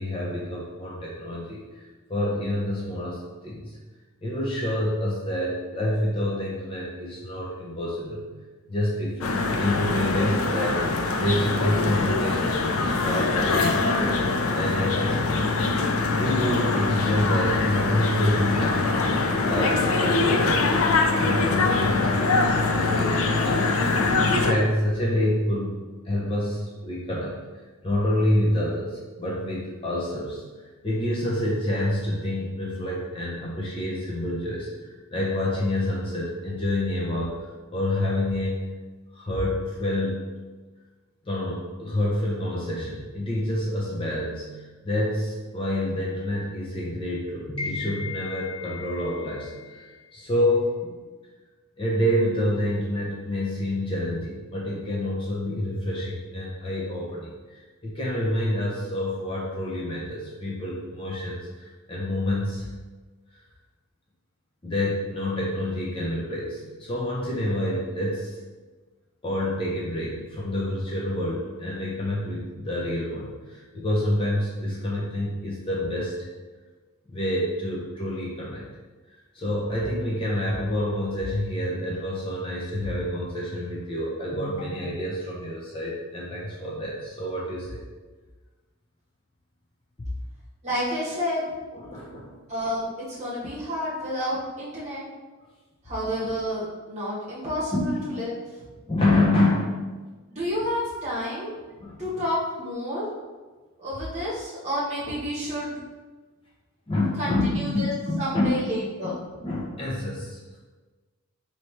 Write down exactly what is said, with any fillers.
we have become on technology for even the smallest things. It would show us that life without the internet is not impossible, just different. We need to realize that there is different relationship is far more meaningful than ever before. We live in a digital world and most people think life inside such a way could help us reconnect not only with others but with ourselves. It gives us a chance to think, reflect, and appreciate simple joys like watching a sunset, enjoying a walk, or having a heartfelt, con- heartfelt conversation. It teaches us balance. That's why the internet is a great tool. It should never control our lives. So, a day without the internet may seem challenging, but it can also be refreshing and eye opening. It can remind us of what truly matters people, emotions, and moments that no technology can replace. So, once in a while, let's all take a break from the virtual world and reconnect with the real one. Because sometimes disconnecting is the best way to truly connect. So I think we can wrap up our conversation here. That was so nice to have a conversation with you. I got many ideas from your side, and thanks for that. So what do you say? Like I said, um, it's gonna be hard without internet. However, not impossible to live. Do you have time to talk more over this, or maybe we should continue this someday later? Yes, yes.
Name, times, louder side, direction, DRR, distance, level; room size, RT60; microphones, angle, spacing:
voice 1, 0.0-1.6 2.1-3.8 4.2-8.2 8.7-10.8 11.2-14.1 14.6-15.6 16.2-20.8 21.2-23.6 24.2-25.8 26.0-27.4 27.8-30.4 30.8-37.4 37.7-38.6 39.1-40.3 41.2-50.7 51.8-62.7 64.6-68.4 69.2-76.2 77.1-78.6 79.3-87.8 90.0-90.1 91.7-92.3 94.7-94.8 97.7-98.0 98.9-99.9 101.8-102.0 106.9-108.6 109.0-110.4, left 1 dB, 25° left, -5 dB, 0.5 m, -28 dB
sound 1, 9.2-24.5, left 3 dB, 75° left, 0.4 m, -23 dB
voice 2, 90.6-91.5 92.5-92.9 93.2-95.0 95.8-98.4 100.3-101.6 102.0-103.1 103.8-105.7 107.2-107.9 108.2-109.1, equal, 30° right, -7 dB, 1.2 m, -29 dB
3.1 x 2.8 x 4.4 m, 1.3 s
head